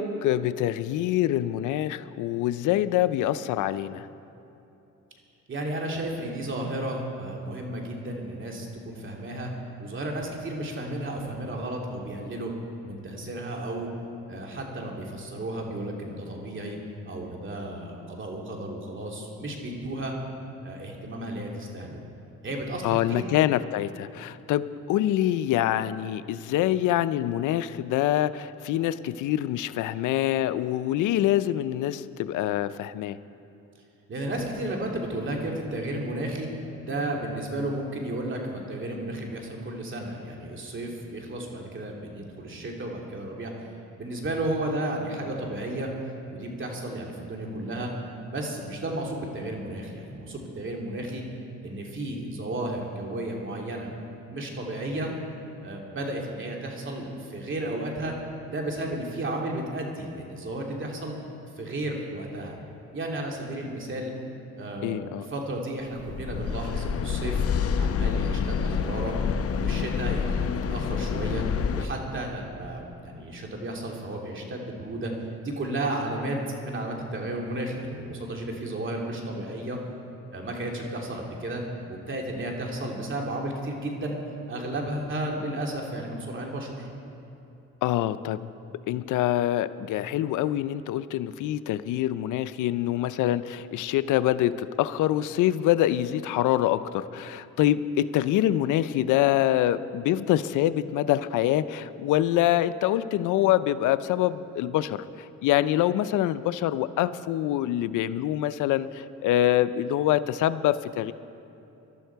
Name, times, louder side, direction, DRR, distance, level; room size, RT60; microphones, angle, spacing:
voice 1, 0.0-4.1 22.8-33.2 64.8-65.3 87.8-88.5 88.9-111.1, left 13 dB, 85° left, 14 dB, 0.5 m, -25 dB
voice 2, 5.5-9.5 9.8-12.5 12.8-13.9 14.3-16.8 17.1-20.1 20.6-22.0 22.4-23.3 34.1-36.5 36.8-43.5 44.0-45.9 46.3-47.9 48.3-51.2 51.6-53.9 54.3-55.1 55.6-58.1 58.5-61.1 61.6-62.6 62.9-64.1 64.6-67.4 67.8-69.1 69.6-71.4 71.7-75.1 75.4-79.8 80.3-81.6 81.9-84.2 84.5-86.9, right 1 dB, 40° right, 0 dB, 2.7 m, -33 dB
sound 1, 66.0-71.9, left 6 dB, 50° left, 0.8 m, -27 dB
19.5 x 12.0 x 4.6 m, 2.9 s
cardioid pair, 90°, 30 cm